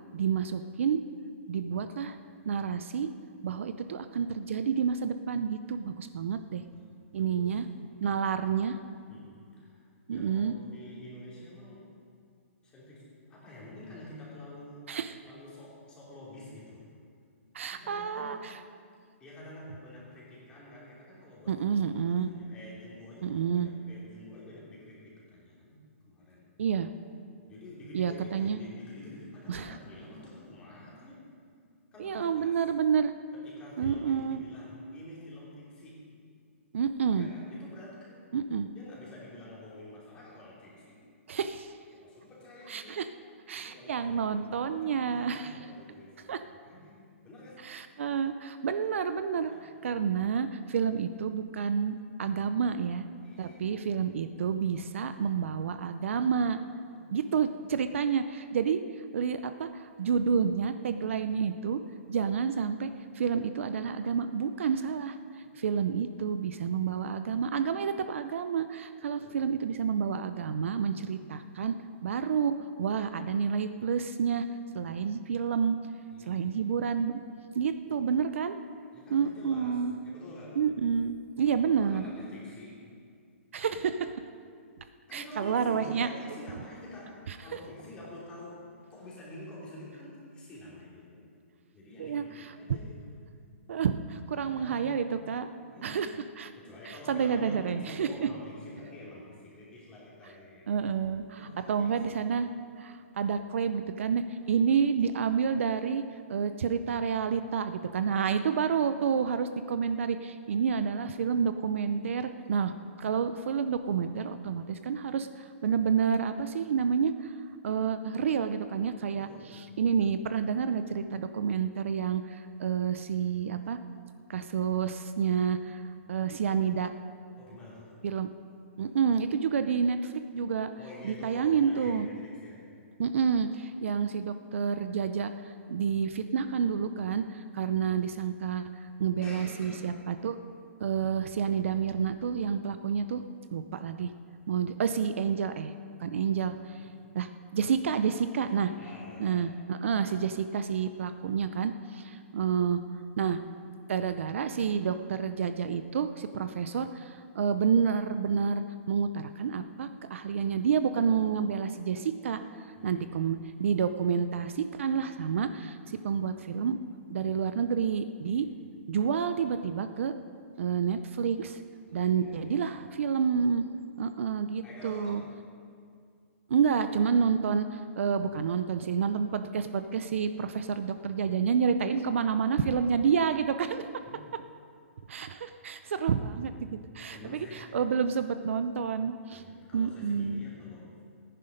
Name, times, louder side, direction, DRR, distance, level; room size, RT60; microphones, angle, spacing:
voice 1, 0.1-1.0 1.5-2.2 2.5-3.1 3.4-6.6 7.1-7.6 8.0-8.8 10.1-10.5 14.9-15.1 17.5-18.6 21.5-22.3 23.2-23.7 26.6-26.9 27.9-28.6 29.5-29.7 32.0-33.1 33.8-34.4 36.7-37.3 38.3-38.7 41.3-41.7 42.7-43.0 43.5-45.5 46.3-46.4 47.6-49.5 49.8-53.1 53.4-56.6 57.1-58.8 59.1-61.8 62.1-62.9 63.1-65.2 65.6-71.7 72.0-72.5 72.8-74.5 74.7-75.8 76.3-77.2 77.5-78.6 79.1-79.9 80.6-82.0 83.5-84.0 85.1-86.1 92.0-92.2 93.7-95.5 95.8-96.1 96.4-96.5 96.9-98.3 100.7-102.5 102.8-104.2 104.5-106.0 106.3-112.7 113.0-117.3 117.6-123.8 124.3-125.8 126.1-126.9 128.0-128.3 128.8-130.7 131.0-132.1 133.0-138.7 139.0-140.4 140.8-143.2 143.5-144.1 144.5-145.7 146.0-146.8 147.1-148.7 149.2-152.8 153.2-153.4 153.9-162.4 162.8-166.8 167.1-168.5 168.9-170.1 170.6-171.6 171.9-173.6 174.0-175.2 176.5-183.8 185.1-189.4 189.7-190.4, right 7 dB, 60° right, 10 dB, 0.6 m, -29 dB
voice 2, 6.4-7.8 9.1-12.0 12.6-14.9 15.2-17.0 17.6-18.6 19.2-26.5 27.5-31.3 31.9-32.6 33.3-36.2 37.1-38.3 38.7-41.1 41.9-43.1 43.5-47.7 49.3-49.7 53.2-53.9 56.9-57.7 65.4-65.7 69.0-69.5 76.1-76.7 77.9-78.1 78.9-80.7 81.7-83.0 83.5-83.8 85.1-91.3 91.7-93.2 94.4-95.0 95.7-100.7 101.4-102.3 104.4-104.9 107.9-108.8 119.0-119.7 127.4-128.0 128.8-128.9 130.8-132.7 135.9-136.2 139.2-140.0 146.8-147.1 148.6-149.5 162.7-163.2 168.2-168.7 171.9-172.9 174.6-175.3 184.0-184.3 187.1-187.8 189.3-191.1, left 1 dB, 10° left, -6 dB, 2.9 m, -48 dB
14.5 x 10.0 x 5.2 m, 2.2 s
hypercardioid pair, 165°, 8 cm